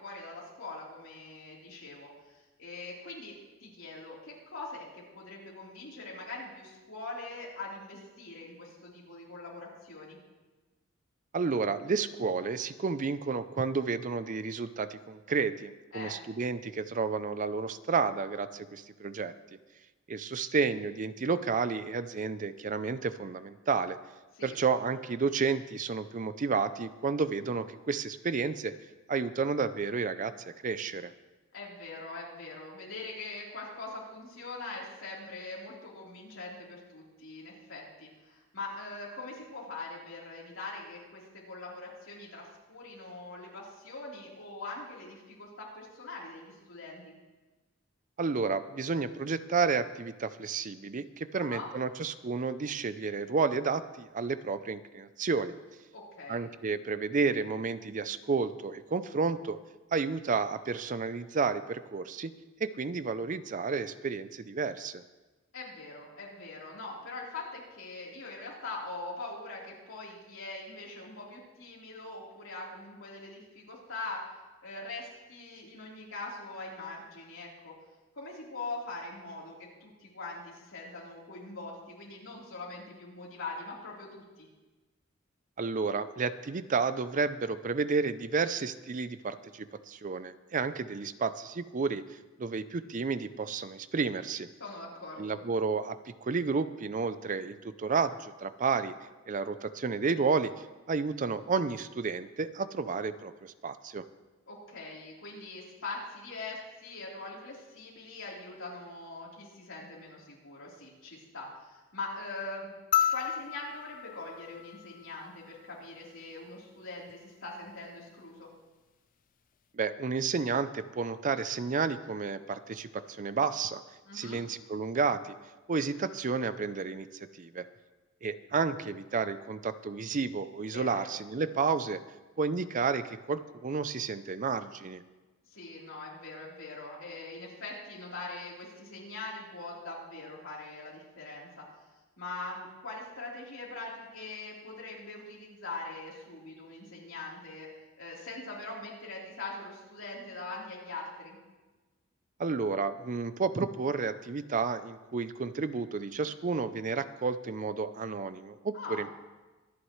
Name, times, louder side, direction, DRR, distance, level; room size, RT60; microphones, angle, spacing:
voice 1, 0.0-3.3 3.6-10.2 15.9-16.2 24.3-24.6 31.5-47.2 51.3-51.7 55.9-56.4 65.5-74.3 74.6-77.7 78.2-84.5 94.6-95.4 104.5-112.7 113.1-118.5 124.1-124.5 130.7-131.0 135.5-141.7 142.2-147.7 148.0-151.4 158.7-159.0, left 3 dB, 75° left, -5 dB, 3.9 m, -42 dB
voice 2, 11.3-19.3 20.1-24.0 24.4-28.7 29.1-31.1 48.2-55.5 56.3-59.6 59.9-62.3 62.6-65.0 85.6-92.0 92.4-94.5 95.2-98.9 99.3-100.5 100.9-104.0 119.7-123.8 124.1-125.3 125.7-127.1 127.4-127.7 128.2-132.0 132.4-135.0 152.4-159.1, right 4 dB, 40° right, 13 dB, 0.5 m, -31 dB
sound 1, 112.9-115.5 117.1-117.2, left 10 dB, 40° left, 0.5 m, -32 dB
24.0 x 9.5 x 3.2 m, 1.2 s
head